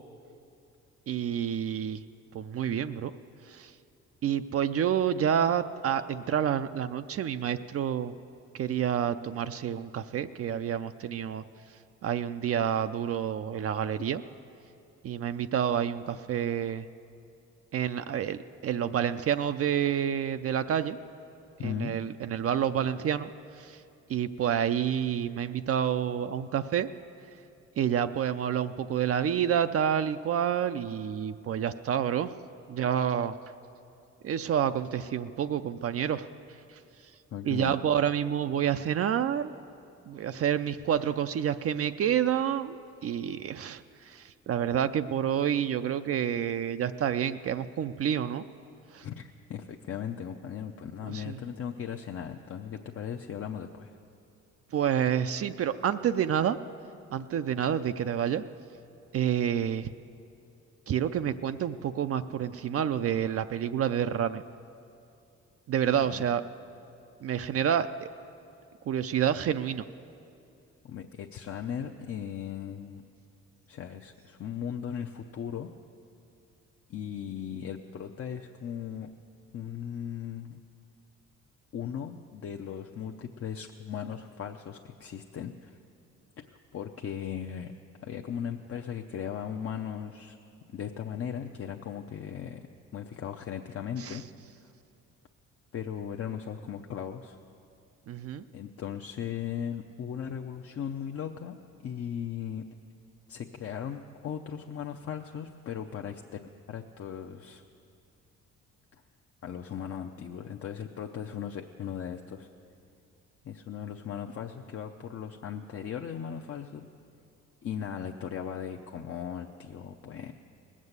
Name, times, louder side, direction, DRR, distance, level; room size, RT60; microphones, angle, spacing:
voice 1, 1.1-2.0 2.3-3.1 3.5-3.7 4.2-8.2 8.5-11.4 12.0-14.2 15.0-16.8 17.7-21.0 21.6-23.3 23.6-23.8 24.1-26.9 27.8-32.3 32.7-33.3 34.2-36.3 37.4-39.5 40.1-42.8 43.0-48.4 48.9-49.0 51.0-51.4 54.7-56.6 57.1-58.4 59.1-59.9 60.9-64.4 65.7-66.4 67.2-67.9 68.9-69.8 94.0-94.2 98.1-98.4, right 9 dB, 50° right, 10 dB, 0.5 m, -28 dB
voice 2, 21.6-21.9 37.3-37.7 49.0-54.0 66.0-66.3 70.8-73.0 73.7-75.7 76.9-79.1 79.5-80.6 81.7-85.8 86.4-86.5 86.7-87.7 88.0-90.4 90.7-92.6 92.9-94.2 95.7-97.4 98.5-101.6 101.8-102.6 103.3-106.4 106.7-107.6 109.4-112.5 113.4-116.9 117.6-120.3, left 8 dB, 50° left, 3 dB, 0.7 m, -37 dB
19.0 x 7.5 x 8.1 m, 2.6 s
cardioid pair, 90°, 30 cm